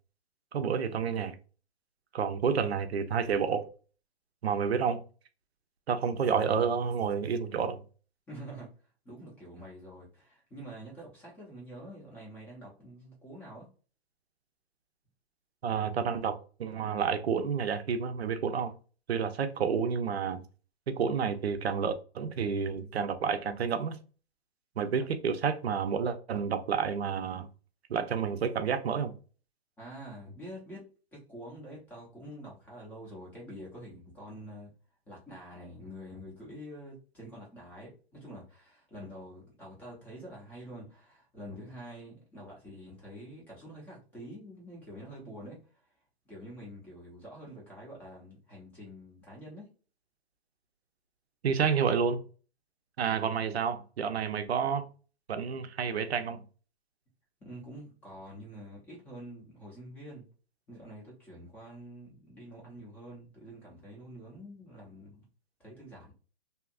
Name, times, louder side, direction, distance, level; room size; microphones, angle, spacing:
voice 1, 0.5-1.4 2.1-3.7 4.4-5.0 5.9-7.8 15.6-18.7 19.1-20.4 21.0-24.0 24.8-27.5 27.9-29.2 51.4-52.2 53.0-54.8 55.3-56.4, right 6 dB, 70° right, 0.6 m, -30 dB
voice 2, 8.3-8.7 9.0-13.7 29.8-30.8 31.1-34.7 35.1-45.9 46.3-49.7 57.4-60.2 60.7-65.3 65.6-66.1, equal, 5° left, 0.6 m, -47 dB
2.7 x 2.4 x 2.4 m
hypercardioid pair, 145°, 33 cm